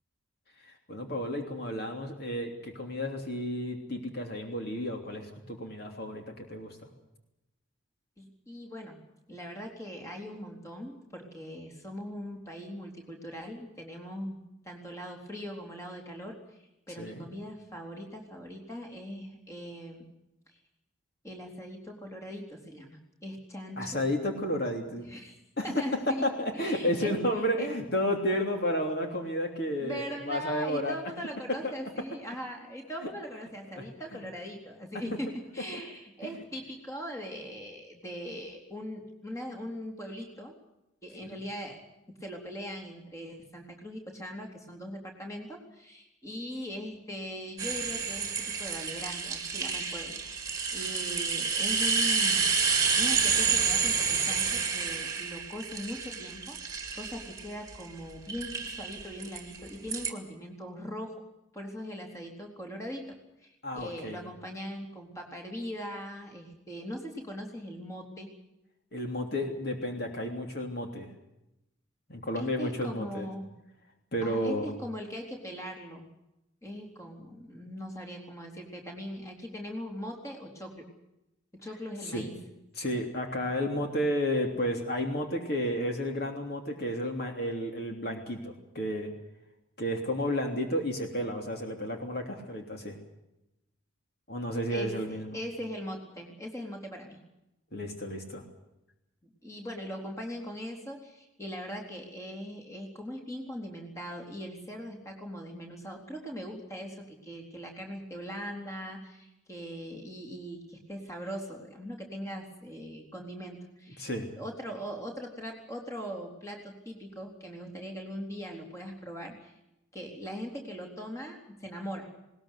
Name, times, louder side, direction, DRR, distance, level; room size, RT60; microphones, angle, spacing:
voice 1, 0.6-6.9 17.0-17.3 23.8-25.0 25.6-25.7 26.2-31.0 31.6-31.7 34.1-34.2 41.2-41.4 63.6-64.2 68.9-71.1 72.1-73.3 74.1-74.7 82.1-82.3 82.8-89.1 89.8-93.0 94.3-95.4 97.7-98.4 114.0-114.3, equal, 50° left, 3 dB, 3.2 m, -32 dB
voice 2, 8.2-9.0 9.3-14.4 14.6-20.1 20.5-20.6 21.2-24.1 25.0-25.4 25.6-27.8 29.8-40.5 41.0-41.8 42.2-50.2 50.7-52.6 52.9-61.2 61.5-68.3 72.3-73.5 74.2-76.1 76.6-80.8 81.6-82.3 94.7-97.2 99.2-114.1 114.3-119.6 119.9-122.1, equal, 15° left, 1 dB, 3.9 m, -40 dB
sound 1, 47.6-57.8 58.3-60.1, right 5 dB, 15° right, 2.3 m, -29 dB
20.5 x 20.0 x 8.3 m, 0.90 s
head